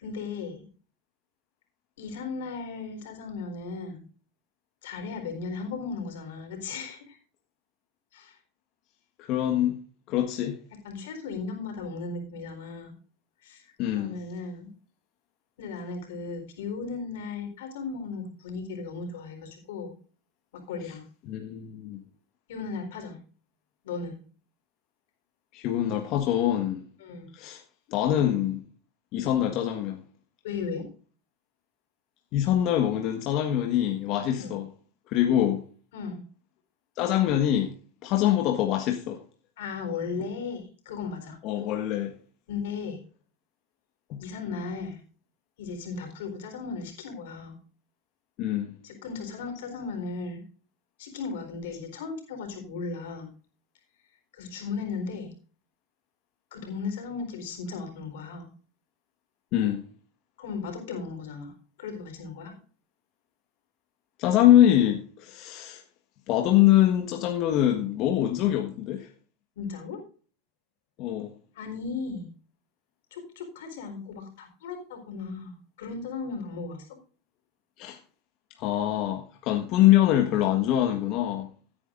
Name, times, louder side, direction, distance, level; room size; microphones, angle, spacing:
voice 1, 0.0-0.7 2.0-4.1 4.8-7.2 8.1-8.4 10.8-12.9 13.4-14.7 15.6-19.9 20.7-21.1 22.5-23.2 23.8-24.2 27.0-27.3 30.4-30.8 34.3-34.6 35.9-36.2 39.6-41.4 42.5-43.0 44.2-45.0 45.6-47.6 48.8-50.4 51.0-53.3 54.3-55.3 56.5-58.5 60.4-61.5 61.8-62.5 69.6-70.0 71.5-72.3 73.1-76.9, left 4 dB, 75° left, 4.2 m, -36 dB
voice 2, 9.2-9.8 10.1-10.6 13.8-14.2 20.8-20.9 21.3-22.0 25.5-26.8 27.3-27.6 27.9-28.6 29.1-30.0 32.3-34.7 35.1-35.6 37.0-37.7 38.0-39.2 41.4-42.1 44.1-44.2 48.4-48.8 59.5-59.9 64.2-65.8 66.3-69.1 71.0-71.3 77.8-78.0 78.6-81.5, left 12 dB, 55° left, 1.5 m, -24 dB
16.5 x 9.5 x 2.6 m
hypercardioid pair, 100°, 0 cm